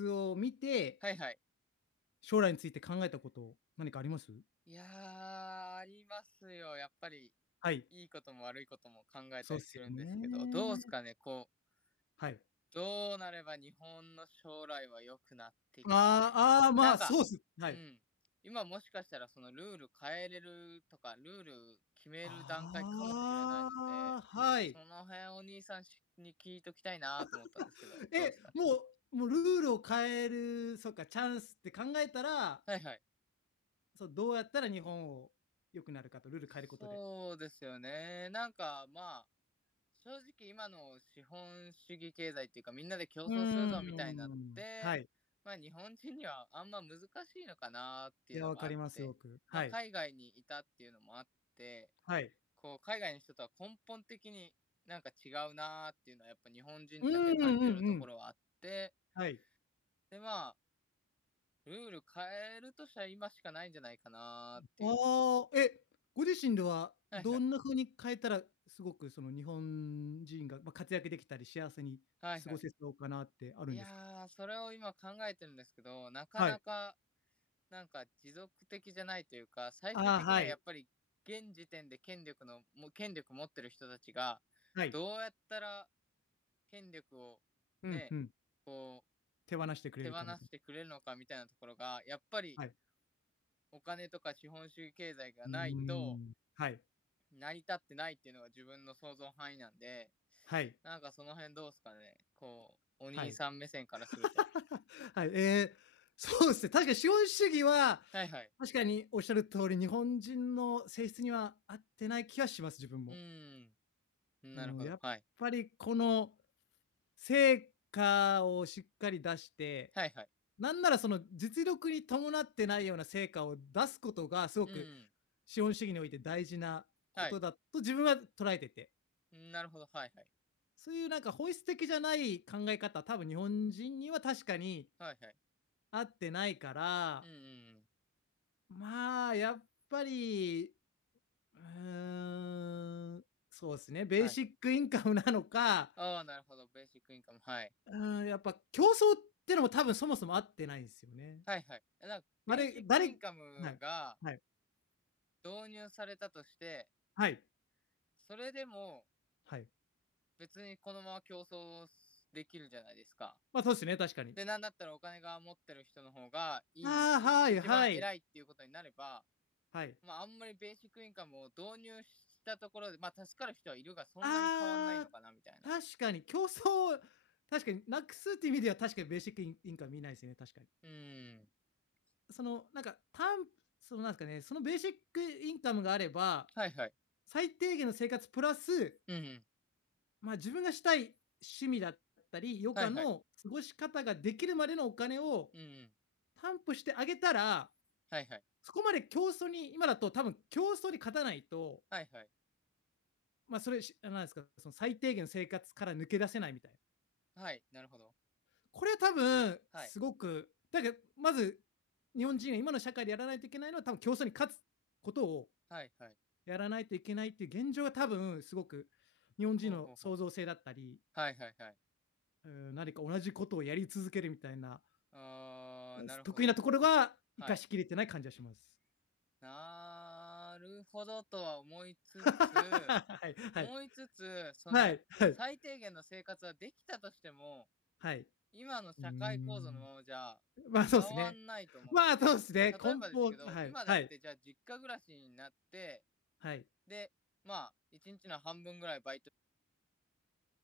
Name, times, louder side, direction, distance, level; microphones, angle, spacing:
voice 1, 0.0-1.0 2.2-4.4 7.6-7.8 9.5-9.6 9.9-10.8 12.2-12.4 15.8-17.3 17.6-17.8 22.2-24.7 27.6-31.5 31.7-32.6 34.0-35.3 35.7-36.7 43.3-44.4 44.8-45.0 48.3-49.7 52.1-52.3 57.0-58.0 59.2-59.4 64.8-65.8 66.2-66.9 67.2-68.5 68.8-72.0 72.8-73.8 76.4-76.5 79.9-80.5 84.8-84.9 87.8-88.3 89.5-90.1 95.5-96.2 96.6-96.8 100.5-100.7 103.2-103.3 104.2-105.7 106.2-108.1 108.6-113.2 114.5-115.0 115.4-116.3 117.2-117.7 117.9-119.9 120.6-124.9 125.5-126.8 127.4-128.9 130.9-134.8 135.9-137.2 138.7-139.6 139.9-140.7 141.6-143.2 143.6-145.9 147.9-151.4 152.5-153.2 153.6-153.7 154.2-154.4 157.2-157.4 159.5-159.6 163.5-164.3 166.8-168.0 169.7-169.9 174.2-175.1 175.6-177.1 177.5-180.5 182.4-183.5 183.9-186.5 187.3-188.9 190.2-191.1 191.4-192.0 192.3-193.2 193.4-195.5 196.4-197.7 198.7-201.8 203.5-204.4 204.8-206.6 208.7-209.6 210.0-210.5 210.7-211.6 212.1-214.5 215.0-215.4 216.5-218.8 219.4-221.0 222.4-224.8 226.0-227.1 227.5-228.5 232.2-233.7 234.7-235.4 238.0-238.2 239.0-239.6 240.6-241.3 241.9-244.1 246.4-246.6, left 8 dB, 55° left, 0.3 m, -35 dB
voice 2, 1.0-1.4 4.7-7.3 7.9-11.5 12.7-15.5 15.8-15.9 16.8-17.1 17.7-18.0 18.4-24.2 24.7-28.3 32.7-33.0 36.5-39.2 40.0-44.3 44.6-44.9 45.4-49.1 49.5-51.2 51.6-51.9 52.6-54.5 54.9-58.3 58.6-58.9 60.1-60.5 61.7-64.9 67.1-67.4 72.2-72.6 73.7-76.9 77.7-80.8 81.3-84.4 84.9-85.9 86.7-87.4 87.9-88.1 88.7-89.0 90.0-92.6 93.7-96.2 97.3-100.5 100.8-102.1 102.4-102.7 103.0-104.3 108.1-108.5 113.1-113.7 114.4-115.2 119.9-120.3 124.7-125.1 127.2-127.4 129.3-130.2 135.0-135.3 137.2-137.8 144.2-144.3 146.0-147.7 151.5-152.2 152.5-152.7 153.0-154.1 155.4-156.9 158.3-159.0 160.4-163.4 164.4-167.1 167.6-169.2 170.0-175.7 180.8-181.5 186.6-186.9 189.1-189.4 192.7-193.1 195.5-195.9 198.1-198.4 201.9-202.3 207.4-208.1 209.7-209.9 215.7-216.1 219.6-220.1 221.1-221.7 225.1-226.5 227.4-227.6 229.4-232.3 232.5-232.9 233.5-234.9 235.4-237.6 238.5-240.4 240.9-241.9 242.2-242.3 242.8-244.0 244.2-244.3 244.7-246.0 246.9-247.1 247.4-247.7 248.0-249.3, left 1 dB, 5° left, 1.7 m, -47 dB
head